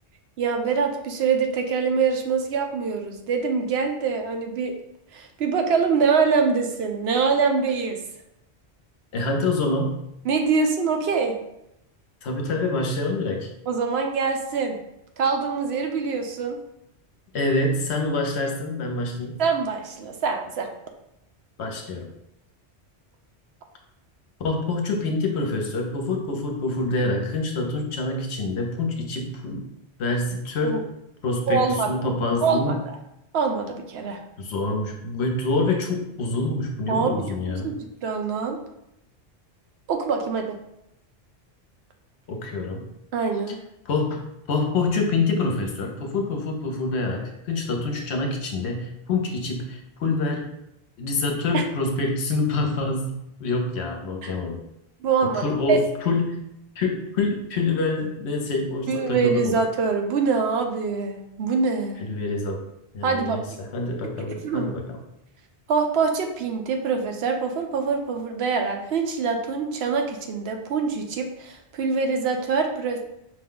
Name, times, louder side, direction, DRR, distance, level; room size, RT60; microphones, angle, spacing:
voice 1, 0.4-4.7 5.1-8.0 10.2-11.4 13.7-14.8 15.2-16.6 19.4-20.7 30.6-30.8 31.5-31.9 32.4-32.8 33.3-34.2 36.9-37.1 37.5-38.6 39.9-40.6 43.1-43.6 51.5-51.7 54.2-54.3 55.0-55.8 58.9-62.1 63.0-63.6 64.4-64.7 65.7-73.1, right 5 dB, 70° right, 4 dB, 0.8 m, -24 dB
voice 2, 9.1-10.0 12.2-13.5 17.3-19.4 21.6-22.1 24.4-29.7 30.0-30.8 31.2-32.8 34.4-37.7 42.3-42.9 43.9-50.5 51.0-54.6 55.3-56.4 56.8-59.6 62.0-62.6 62.9-65.0, left 3 dB, 75° left, 3 dB, 1.0 m, -26 dB
4.9 x 2.2 x 3.7 m, 0.82 s
omnidirectional pair, 1.1 m